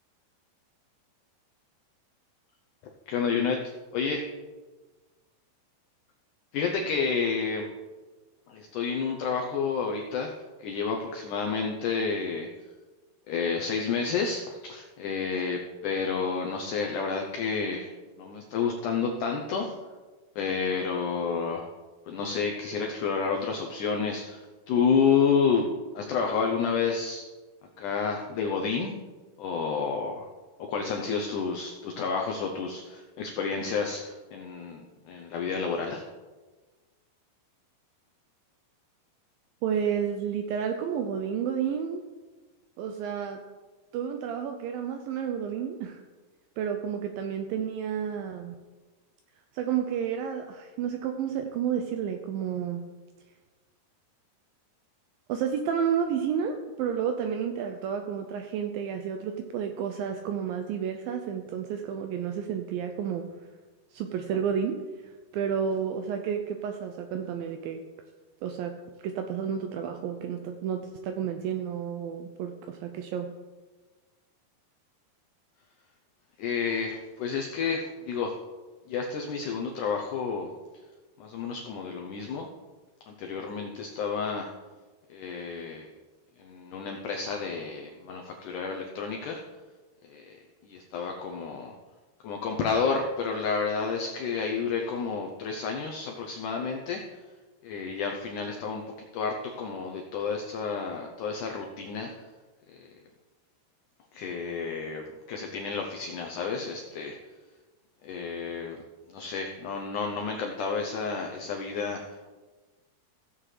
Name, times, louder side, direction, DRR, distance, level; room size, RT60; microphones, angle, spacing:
voice 1, 3.1-3.6 3.9-4.3 6.5-7.7 8.5-10.3 10.6-12.5 13.3-19.7 20.4-21.7 22.1-27.2 27.8-28.9 29.4-30.3 30.7-36.0 76.4-78.4 78.9-80.5 81.2-82.5 83.1-84.5 85.1-85.9 86.4-89.4 90.0-90.2 90.6-91.8 92.2-97.2 97.6-98.8 99.1-102.1 102.7-102.9 104.1-107.2 108.0-108.8 109.1-112.2, left 5 dB, 80° left, 2 dB, 1.8 m, -30 dB
voice 2, 39.6-42.0 42.8-43.4 43.9-46.0 46.6-48.6 49.5-52.8 55.3-63.3 63.9-67.8 68.4-68.8 69.0-73.3, right 8 dB, 85° right, 6 dB, 2.1 m, -31 dB
16.0 x 7.4 x 3.3 m, 1.3 s
omnidirectional pair, 4.6 m